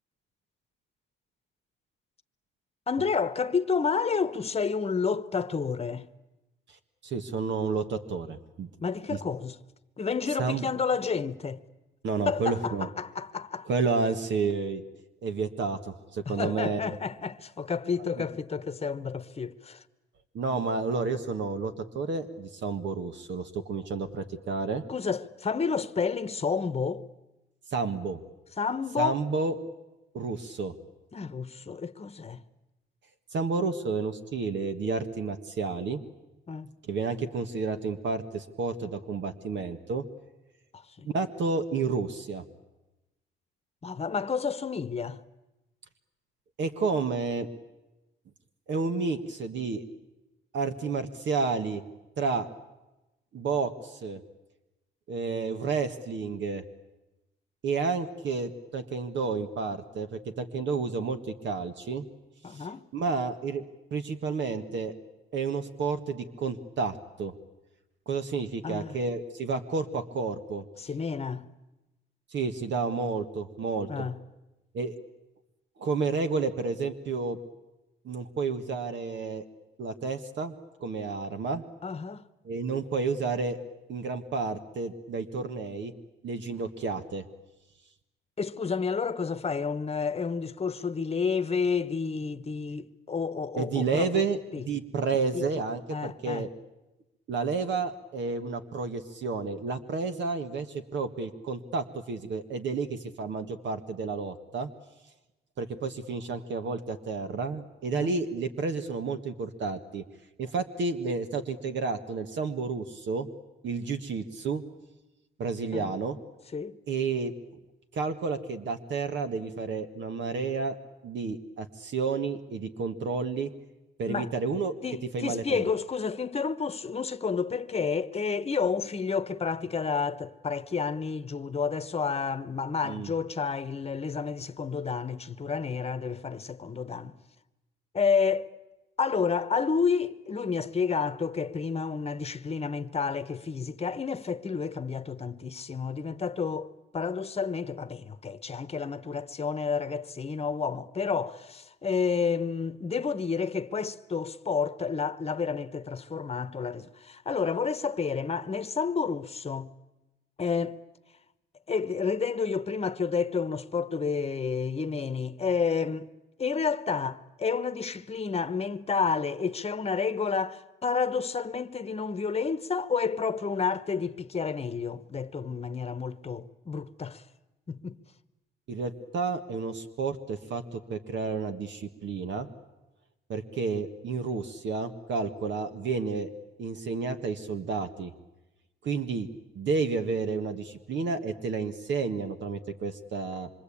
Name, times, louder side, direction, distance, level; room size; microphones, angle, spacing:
voice 1, 2.9-6.1 8.8-9.5 10.0-11.6 12.2-13.7 16.2-19.8 24.9-27.1 28.6-29.2 31.1-32.4 36.5-36.7 40.7-41.1 43.8-45.2 62.4-62.8 68.6-68.9 70.8-71.5 73.9-74.2 81.8-82.3 88.4-94.2 94.5-94.6 95.3-95.4 95.9-96.5 107.9-108.1 115.7-115.9 116.5-116.8 124.1-124.3 124.8-137.1 137.9-138.5 139.0-159.7 160.4-160.8 161.7-166.1 166.4-177.2 177.7-178.0, left 5 dB, 30° left, 1.1 m, -30 dB
voice 2, 7.0-8.7 9.1-9.2 10.4-10.7 12.0-12.9 13.7-14.8 15.2-16.9 18.2-18.3 20.3-24.8 27.7-28.2 29.0-29.5 30.1-30.7 33.3-36.0 36.9-40.0 41.0-42.4 46.6-47.5 48.7-49.8 50.5-51.8 52.2-52.5 53.3-54.2 55.1-56.6 57.6-61.2 61.4-62.0 62.5-63.6 63.9-64.9 65.3-67.3 68.1-70.6 72.3-74.1 74.7-74.9 75.8-77.4 78.0-79.4 79.8-80.5 80.8-81.6 82.4-83.6 83.9-85.9 86.2-87.2 93.5-96.5 97.3-104.7 105.6-110.0 110.4-113.3 113.6-114.6 115.4-116.2 116.9-117.3 117.9-120.8 121.0-123.5 124.0-124.7 125.1-125.7 132.8-133.1 178.7-182.5 183.3-186.3 186.6-188.1 188.8-189.3 189.5-193.5, right 4 dB, 65° right, 1.6 m, -31 dB
25.5 x 24.0 x 8.6 m
cardioid pair, 90°, 20 cm